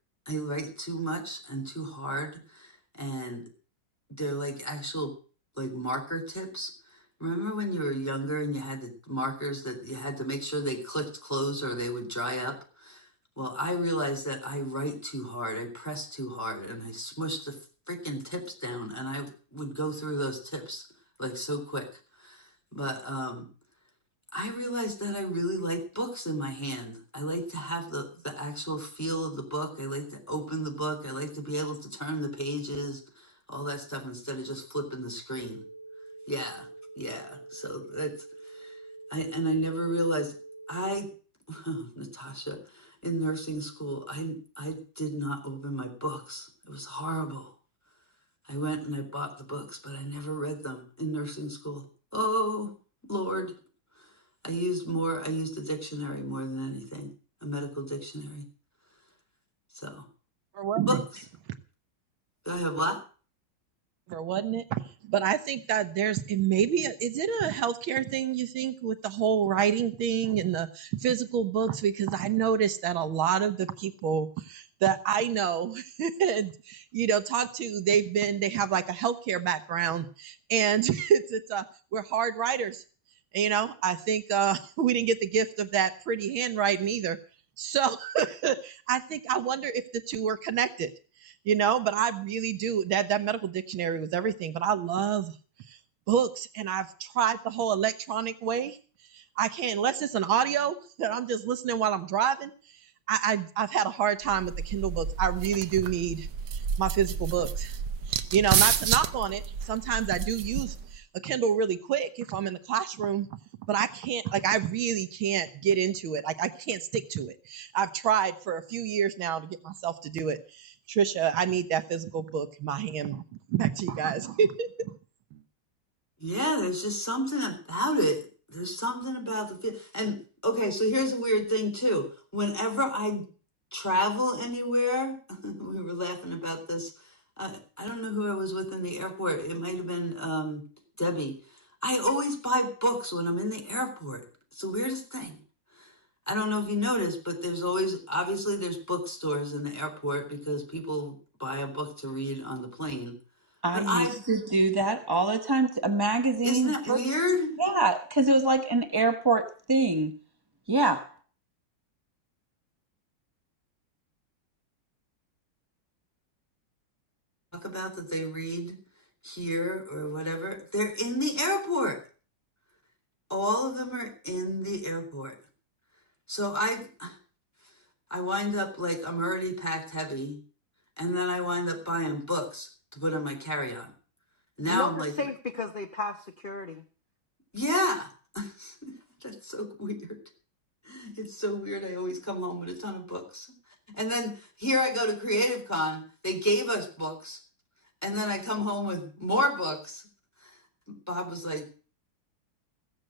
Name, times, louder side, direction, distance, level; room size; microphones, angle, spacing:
voice 1, 0.3-3.4 4.1-5.1 5.6-6.7 7.2-12.6 12.8-13.1 13.4-17.6 17.9-20.8 21.2-21.9 22.2-22.4 22.7-23.5 24.3-35.6 36.3-36.7 37.0-38.1 38.5-38.7 39.1-40.3 40.7-41.1 41.5-47.5 48.5-51.8 52.1-52.7 53.0-53.5 54.4-57.1 57.4-58.4 59.7-60.1 60.9-61.2 62.5-63.0 126.2-128.2 128.5-132.1 132.3-133.2 133.7-136.9 137.4-140.6 141.0-141.4 141.8-144.2 144.5-145.4 145.8-145.9 146.3-153.2 153.7-154.1 156.4-157.5 167.5-168.8 169.2-172.0 173.3-175.4 176.3-177.2 178.1-180.4 181.0-183.9 184.6-185.1 187.5-188.1 188.3-189.0 189.2-190.2 190.8-193.5 193.9-197.4 198.0-200.0 200.4-200.5 200.9-201.7, equal, 5° left, 3.8 m, -31 dB
sound 1, 35.3-40.9, right 2 dB, 10° right, 1.7 m, -45 dB
voice 2, 60.6-61.0 64.1-81.6 81.9-82.8 83.3-87.2 87.6-90.9 91.2-95.3 95.7-95.8 96.1-98.8 99.1-102.5 103.1-106.3 106.8-107.7 108.1-113.3 113.7-123.2 123.5-125.0 125.3-125.4, right 8 dB, 80° right, 1.8 m, -28 dB
sound 2, 104.3-111.0, right 8 dB, 65° right, 1.4 m, -30 dB
voice 3, 153.6-157.0 157.6-160.1 160.7-161.1, right 3 dB, 35° right, 0.3 m, -25 dB
voice 4, 184.7-186.8, left 3 dB, 35° left, 0.9 m, -33 dB
16.0 x 7.8 x 7.6 m
omnidirectional pair, 2.2 m